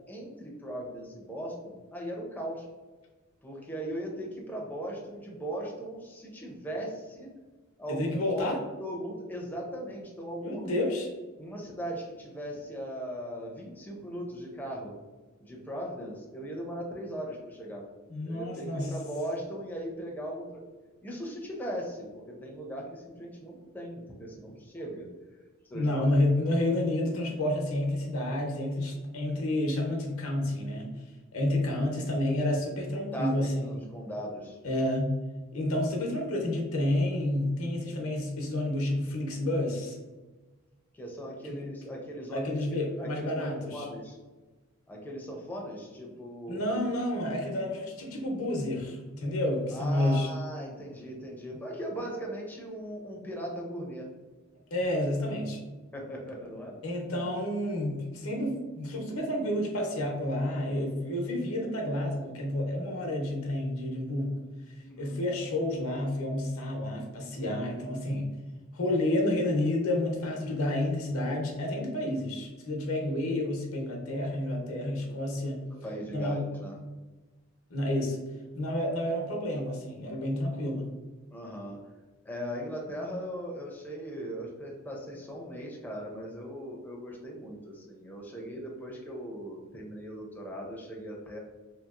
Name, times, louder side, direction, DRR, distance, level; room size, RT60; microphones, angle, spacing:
voice 1, 0.1-2.7 3.4-7.3 7.8-8.5 8.8-10.6 11.4-14.9 15.4-17.8 18.2-20.6 21.0-25.1 25.6-26.1 33.1-34.6 40.9-44.2 44.9-46.7 49.7-54.1 55.9-56.7 64.8-65.2 75.8-76.8 81.3-81.8 82.2-91.4, equal, 10° left, -2 dB, 0.4 m, -38 dB
voice 2, 7.9-8.6 10.4-11.1 18.1-18.9 25.7-30.9 31.3-33.8 34.6-35.1 35.5-40.0 41.5-41.6 42.3-43.9 46.5-50.3 54.7-55.6 56.8-64.4 65.0-68.3 68.7-75.6 76.1-76.4 77.7-78.2 78.5-80.9, left 1 dB, 80° left, 0 dB, 0.7 m, -30 dB
2.8 x 2.7 x 2.4 m, 1.2 s
head